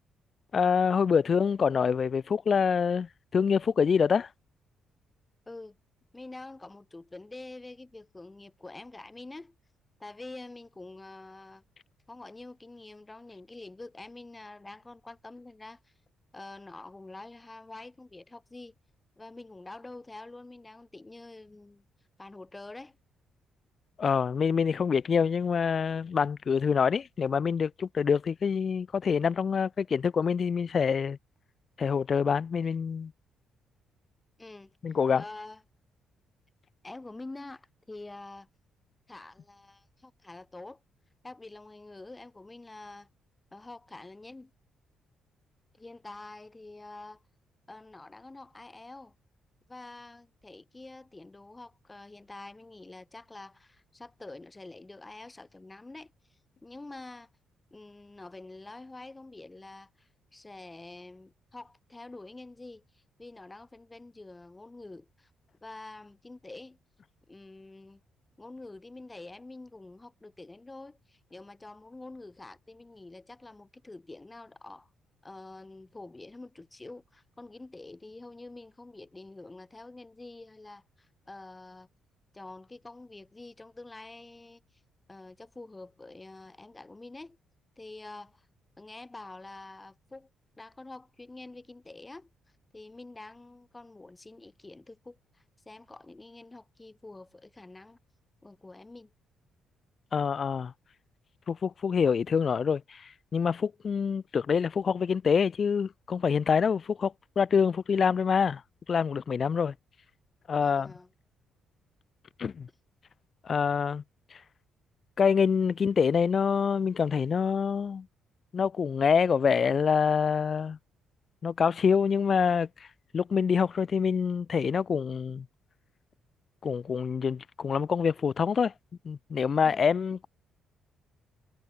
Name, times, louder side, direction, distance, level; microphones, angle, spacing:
voice 1, 0.5-4.3 24.0-31.2 31.8-33.1 34.8-35.2 100.1-100.7 101.5-108.6 108.9-109.7 110.5-110.9 112.4-112.7 113.4-114.0 114.3-114.4 115.2-118.1 118.5-120.8 121.4-122.9 123.1-125.5 126.6-128.7 129.0-130.3, left 6 dB, 45° left, 1.0 m, -26 dB
voice 2, 5.5-5.8 6.1-9.6 10.0-11.6 12.1-15.9 16.3-18.7 19.2-21.8 22.2-23.0 34.4-35.6 36.8-38.5 39.1-40.8 41.2-43.1 43.5-44.5 45.7-47.2 47.7-49.1 49.7-57.3 57.7-65.3 65.6-66.8 67.3-68.0 68.4-74.9 75.2-81.9 82.3-84.8 85.1-87.4 87.8-88.5 88.8-90.3 90.6-92.3 92.7-98.0 98.4-99.1 110.6-111.1 129.6-129.8, left 2 dB, 20° left, 5.6 m, -47 dB
cardioid pair, 90°, 0 cm